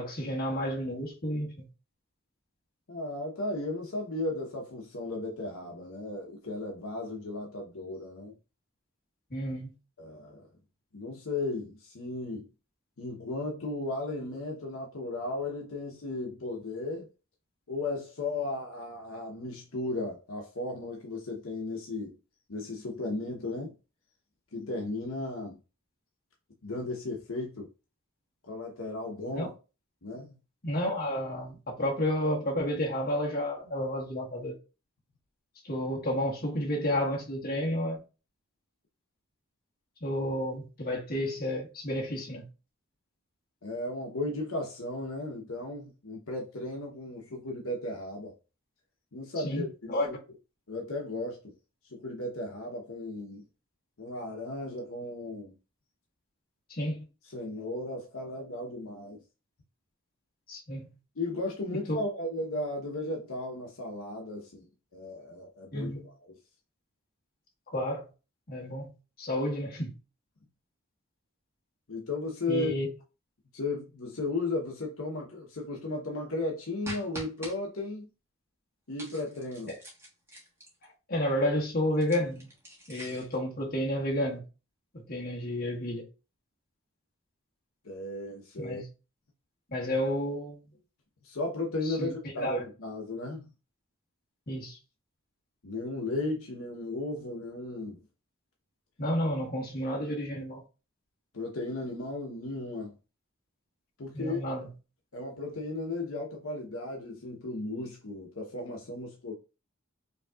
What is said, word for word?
oxigenar mais o músculo, e, enfim. Ah, tá aí. Eu não sabia dessa função da beterraba, né? Que ela é vasodilatadora, né? Uhum. Não sei se, enquanto alimento natural, ele tem esse poder, ou é só a, a, a mistura, a fórmula que você tem nesse, nesse suplemento, né? Que termina dando esse efeito colateral bom, Não, né? não, a, a própria, a própria beterraba, ela já ela é vasodilatadora. Se tu tomar um suco de beterraba antes do treino, é- tu, tu vai ter esse, esse benefício, né? É uma boa indicação, né? Então, um pré-treino com um suco de beterraba. Não sabia Sim, disso. ótimo. Eu até gosto. Suco de beterraba com, com laranja, com Sim, cenoura, fica legal demais. sim. E gosto E muito tu, da, da- do vegetal na salada, assim. É, é, é bom Hum, demais. claro, é bom. Saúde, né? Então você, E você, você usa, você toma, você costuma tomar creatina, whey protein e pré-treino. É, na verdade, eu sou vegano. Eu tomo proteína vegana, proteína de ervilha. É, isso é Mas, mas é o. só proteína Se vegetal, no cuidar. caso, né? Isso. Nenhum leite, nenhum ovo, nenhum Não, não, eu não consumo nada de origem animal. proteína animal nenhuma. Não, Porque nada. é uma proteína, né, de alta qualidade, assim, para o músculo, para a formação muscular.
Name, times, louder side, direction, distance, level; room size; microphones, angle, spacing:
voice 1, 0.0-1.6 9.3-9.7 29.4-29.5 30.6-34.5 35.6-38.0 40.0-42.5 49.4-49.6 49.9-50.1 56.7-57.0 60.5-60.9 61.9-62.0 65.7-66.0 67.7-68.1 68.5-68.9 69.2-70.0 72.5-72.9 81.1-82.5 82.9-84.4 84.9-86.0 88.6-88.9 89.7-90.6 91.8-92.1 92.4-92.6 94.5-94.8 99.0-100.6 104.1-104.7, equal, 45° left, 1.4 m, -31 dB
voice 2, 2.9-8.3 10.0-10.5 10.9-12.4 13.0-17.1 17.7-22.2 22.5-23.7 24.5-25.5 26.6-27.7 28.4-29.5 30.0-30.3 43.6-48.4 49.1-50.2 50.7-51.5 51.8-53.4 54.0-55.5 57.2-59.2 61.2-66.3 71.9-72.8 73.5-78.1 78.9-79.7 87.8-88.8 91.2-93.5 95.6-98.0 101.3-102.9 104.0-104.5 105.1-109.3, left 2 dB, 70° left, 0.9 m, -35 dB
sound 1, 76.8-77.5 79.0-80.8 81.9-83.4, equal, 10° right, 1.3 m, -44 dB
5.2 x 2.7 x 2.4 m
head